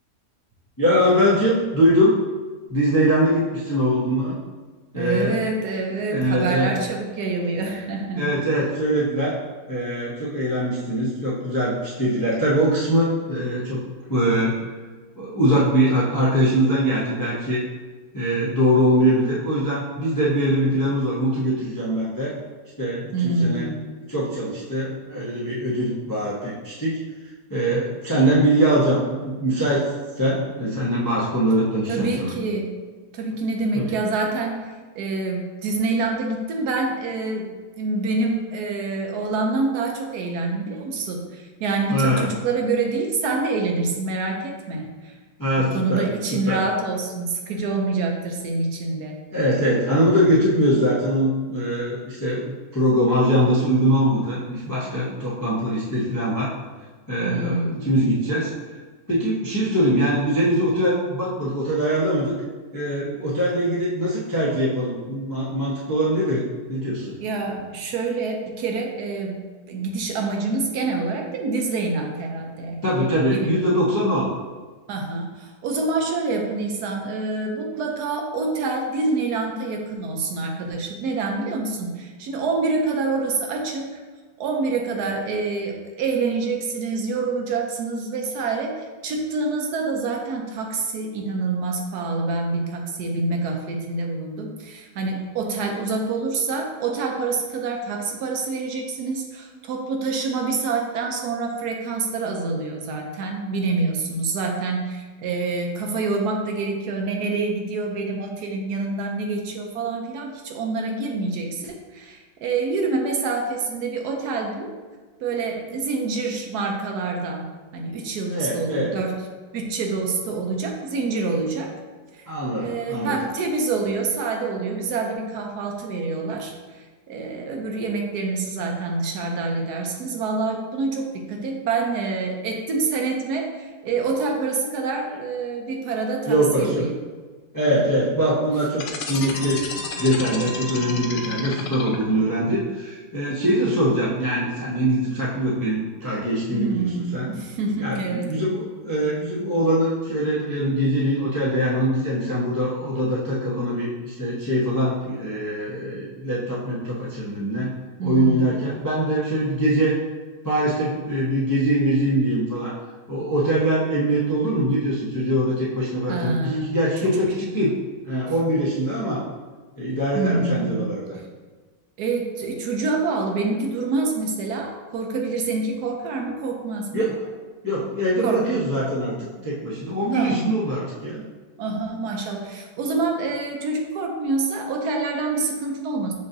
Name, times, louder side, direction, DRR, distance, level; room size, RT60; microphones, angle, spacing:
voice 1, 0.8-2.2 2.7-4.4 4.9-5.4 6.1-6.7 8.2-9.4 9.7-13.8 14.1-14.6 15.2-17.6 18.1-22.3 22.8-23.6 24.1-27.0 27.5-29.9 30.2-32.3 33.7-33.9 41.9-42.3 45.4-46.1 46.5-46.6 49.3-56.5 57.1-58.5 59.1-62.3 62.7-67.1 72.8-74.3 118.3-118.9 122.3-123.2 136.3-136.9 137.5-139.6 140.0-147.3 147.8-157.7 158.0-160.0 160.4-162.8 163.1-167.8 168.0-169.3 169.8-171.1 176.9-177.2 177.6-179.1 179.4-181.2, equal, 30° left, -7 dB, 0.3 m, -22 dB
voice 2, 4.9-8.3 23.1-23.8 31.9-32.7 33.1-34.6 34.9-45.1 45.5-49.2 57.2-57.9 67.2-69.4 69.7-72.8 73.3-73.4 74.9-83.9 84.4-114.7 115.2-119.1 119.5-121.7 122.1-122.3 122.6-136.9 137.7-138.0 146.5-148.3 158.0-158.7 166.1-166.7 167.0-167.1 170.1-170.9 172.0-177.1 178.2-178.6 180.1-180.5 181.6-186.1, right 3 dB, 80° right, 2 dB, 1.2 m, -26 dB
sound 1, 138.7-142.3, left 4 dB, 65° left, 0.7 m, -31 dB
6.8 x 2.6 x 2.7 m, 1.4 s
omnidirectional pair, 1.7 m